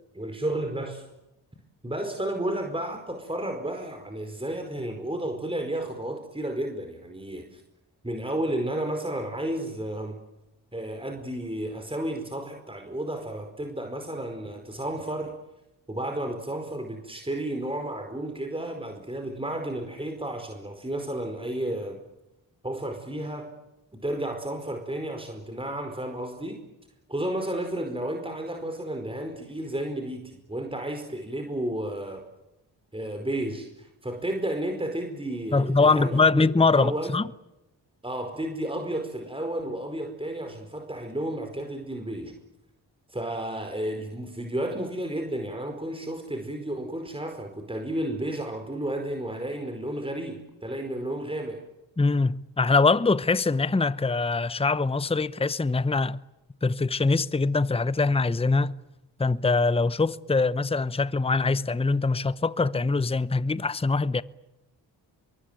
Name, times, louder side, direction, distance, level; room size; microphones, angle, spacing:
voice 1, 0.1-1.0 1.8-7.6 8.0-10.2 10.7-15.4 15.9-22.0 22.6-23.5 23.9-26.6 27.1-32.2 32.9-36.4 36.7-37.1 38.0-42.3 43.1-51.6, right 1 dB, 15° right, 4.9 m, -32 dB
voice 2, 35.5-37.3 52.0-56.2 56.6-58.7 59.2-64.2, left 3 dB, 15° left, 0.9 m, -23 dB
25.0 x 23.0 x 9.1 m
cardioid pair, 55°, 43 cm